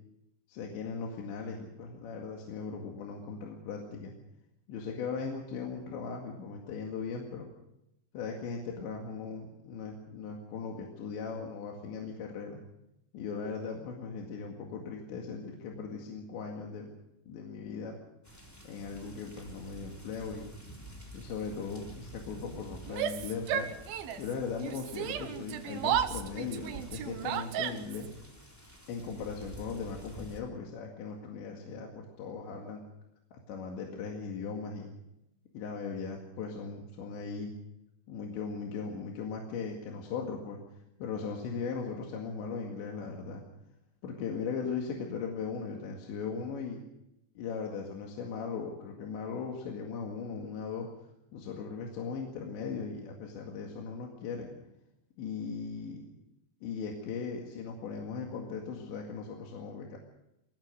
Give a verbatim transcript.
se quieren los finales y pues la verdad sí me preocupa no encontrar práctica. Yo sé que ahora mismo estoy en un trabajo y pues me está yendo bien, pero sabes que en este trabajo no, no es, no es con lo que he estudiado, no va afín a mi carrera. Y yo la verdad pues me sentiría un poco triste de sentir que perdí cinco años de, de mi vida en algo que pues no me dio empleo y, y sobre todo esa culpa por no saber inglés. Pues, yo la verdad me considero que soy alguien promedio, que sé bastante inglés en comparación con los demás compañeros, porque sabes que en nuestra universidad pues todos hablan hasta más de tres idiomas y, y la mayoría pues son, son ahí mucho, mucho, mucho más que, que nosotros, pues. Pero eso no significa que nosotros seamos malos en inglés, la verdad. Porque mira que tú dices que tú eres B uno, yo también soy B uno y, y la verdad eso no es ser malo, creo que malo sería un A uno, un A dos. Nosotros creo que somos intermedios y a pesar de eso no nos quieren. Y, y es que si nos ponemos en el contexto, tú sabes que nosotros somos becados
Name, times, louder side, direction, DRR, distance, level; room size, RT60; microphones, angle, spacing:
voice 1, 0.5-4.1 4.7-7.5 8.1-12.6 13.1-16.9 17.3-18.0 18.6-20.5 21.1-23.7 24.2-28.1 28.9-32.8 33.3-34.9 35.5-37.5 38.1-40.6 41.0-43.4 44.0-46.8 47.4-50.9 51.3-54.6 55.2-56.0 56.6-60.0, left 5 dB, 75° left, 1 dB, 4.2 m, -38 dB
sound 1, 18.2-30.4, equal, 5° left, 2.8 m, -49 dB
Yell, 22.9-24.3 24.6-28.1, right 9 dB, 70° right, 2.5 m, -33 dB
22.0 x 19.0 x 6.5 m, 0.86 s
omnidirectional pair, 5.3 m